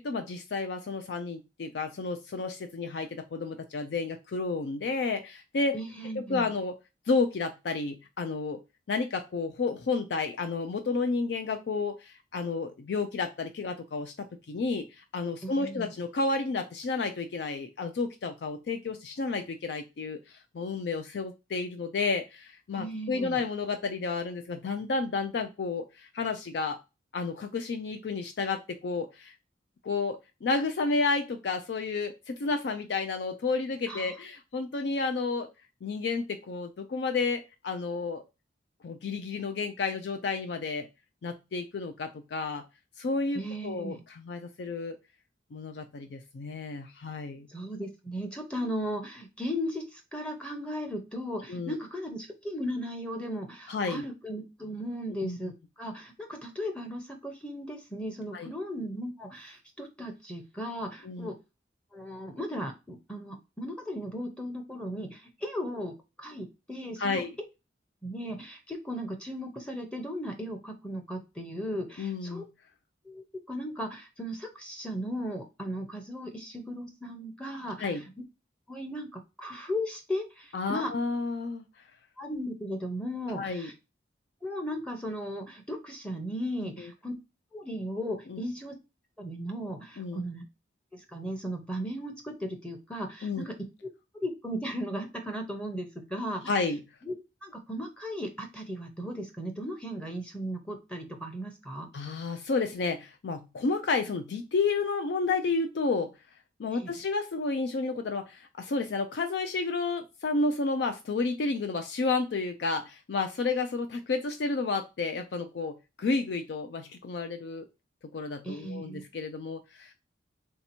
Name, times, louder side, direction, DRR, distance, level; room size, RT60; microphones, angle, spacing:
voice 1, 0.0-5.8 6.2-6.7 7.1-8.6 8.9-26.8 27.1-29.3 29.8-35.5 35.8-38.2 38.8-40.9 41.2-42.6 43.0-45.0 45.5-47.5 51.5-51.8 53.7-54.0 55.2-55.4 58.3-58.5 61.0-61.3 67.0-67.3 72.0-72.4 77.8-78.0 80.5-81.6 83.3-83.7 86.6-86.9 88.3-88.4 90.0-90.2 93.2-93.4 96.5-96.8 101.9-106.1 106.6-117.6 118.1-119.9, left 4 dB, 65° left, 6 dB, 0.4 m, -31 dB
voice 2, 5.7-6.5 15.4-15.9 22.7-23.4 33.9-34.1 43.3-44.0 47.5-61.3 61.9-67.2 68.0-72.4 73.0-78.0 78.7-80.9 82.2-83.7 84.4-87.1 87.5-88.7 89.2-90.4 90.9-93.5 94.1-96.5 97.0-97.1 97.4-101.9 106.7-106.9 118.4-119.1, equal, 5° left, 2 dB, 0.7 m, -36 dB
3.3 x 2.8 x 4.2 m, 0.27 s
head